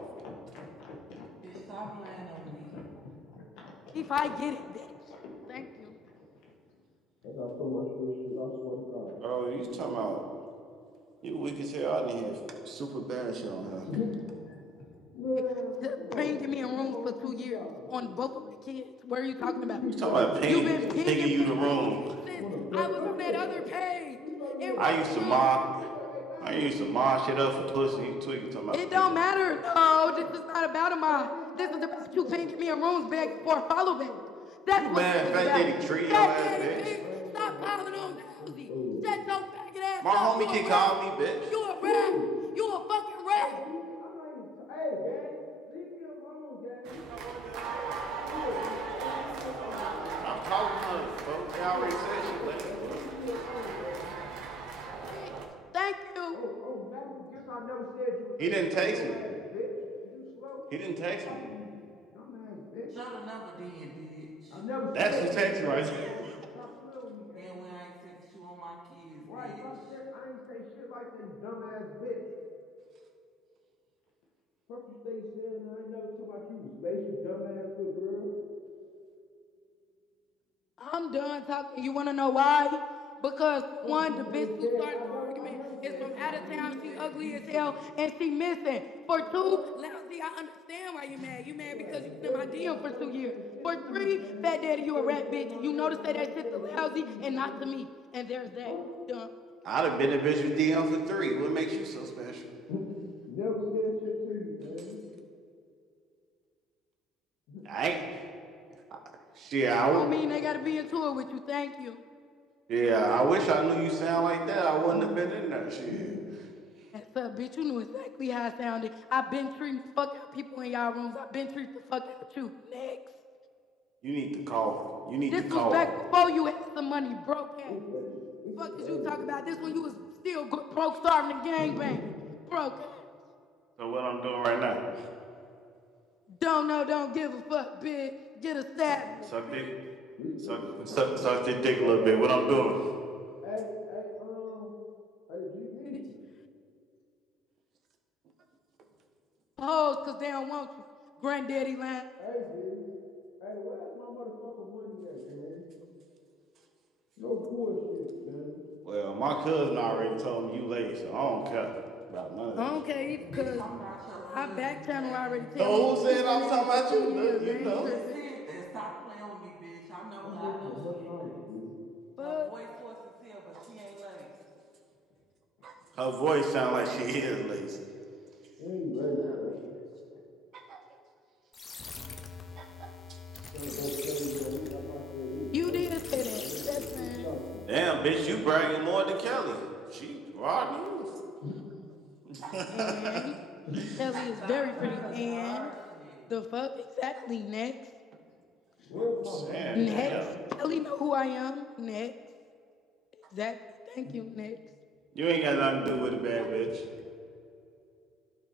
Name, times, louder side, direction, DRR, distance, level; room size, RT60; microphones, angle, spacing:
voice 1, 0.0-1.6 2.7-4.3 5.2-5.6 6.1-6.2 7.2-9.2 13.6-18.5 19.4-20.2 20.5-21.0 21.3-21.7 22.3-23.6 24.1-25.1 25.6-26.7 27.5-28.1 29.4-29.6 30.1-30.3 31.1-33.3 34.0-34.2 35.2-36.1 36.5-39.0 41.8-42.2 43.3-45.4 45.7-47.0 47.9-50.2 51.6-54.1 56.3-58.5 58.9-59.7 60.0-60.6 61.0-61.8 62.1-62.9 64.5-66.3 66.5-67.6 69.3-72.2 74.7-78.3 83.8-87.1 89.4-89.6 91.6-94.5 94.9-97.6 98.6-98.8 102.7-102.8 103.3-105.0 107.5-107.6 114.9-115.0 115.8-116.2 127.7-129.7 131.6-132.0 139.5-139.6 140.2-141.2 141.8-142.6 143.4-144.7 145.3-146.2 152.2-152.8 153.4-155.6 157.2-158.6 170.2-171.7 178.6-179.6 183.5-185.8 186.1-187.6 191.4-191.6 193.7-193.8 194.8-195.0 198.8-200.3 204.0-204.1 205.8-205.9, left 2 dB, 85° left, 0 dB, 1.7 m, -37 dB
voice 2, 1.4-2.9 62.9-64.6 67.3-69.6 85.4-87.8 91.2-91.4 92.0-92.2 163.2-165.8 167.6-171.4 172.2-174.3 179.0-179.7 194.4-196.3, right 2 dB, 30° right, -8 dB, 2.2 m, -44 dB
voice 3, 3.9-4.9 5.5-5.9 15.8-16.9 17.2-17.6 17.9-18.3 18.6-19.8 20.5-21.9 22.3-22.4 22.7-22.9 23.2-24.2 24.6-25.5 28.7-31.3 31.6-34.1 34.7-35.0 35.3-35.6 36.1-37.0 37.3-38.7 39.0-41.0 41.5-42.1 42.6-43.5 55.1-55.3 55.7-56.4 80.8-82.8 83.2-84.5 84.8-84.9 85.3-85.6 85.8-87.7 88.0-88.8 89.1-93.3 93.6-97.9 98.1-98.7 99.1-99.3 109.9-112.0 114.2-114.3 116.9-123.0 125.3-125.9 126.1-127.7 128.6-130.0 130.2-132.0 132.5-133.1 136.4-139.7 149.6-150.7 151.2-152.0 162.6-163.6 164.2-166.6 166.9-168.1 172.2-172.5 185.5-187.3 192.7-193.3 194.0-195.7 196.3-197.7 199.7-200.1 200.6-202.1 203.3-203.6 203.9-204.6, left 7 dB, 50° left, 11 dB, 0.3 m, -31 dB
voice 4, 9.2-10.2 11.2-12.4 12.7-13.9 20.0-20.7 21.0-22.1 24.8-25.6 26.4-29.0 34.8-36.9 40.0-41.5 50.2-53.0 58.4-59.2 60.7-61.4 64.9-66.4 99.6-102.5 107.6-108.0 109.4-110.0 112.7-116.1 124.0-124.8 125.1-125.8 133.8-134.8 139.3-139.7 140.5-140.6 140.9-142.7 158.8-161.7 162.1-163.0 165.6-167.9 175.6-177.8 180.5-180.8 182.6-182.9 187.7-189.6 189.9-191.1 192.3-193.4 193.8-193.9 194.1-194.2 199.5-200.3 205.1-206.8, right 3 dB, 60° right, 4 dB, 1.2 m, -29 dB
sound 1, 46.8-55.4, right 5 dB, 80° right, 1.1 m, -37 dB
sound 2, 181.5-187.9, left 4 dB, 35° left, 0.8 m, -43 dB
11.5 x 5.1 x 4.5 m, 2.4 s
cardioid pair, 95°, 0 cm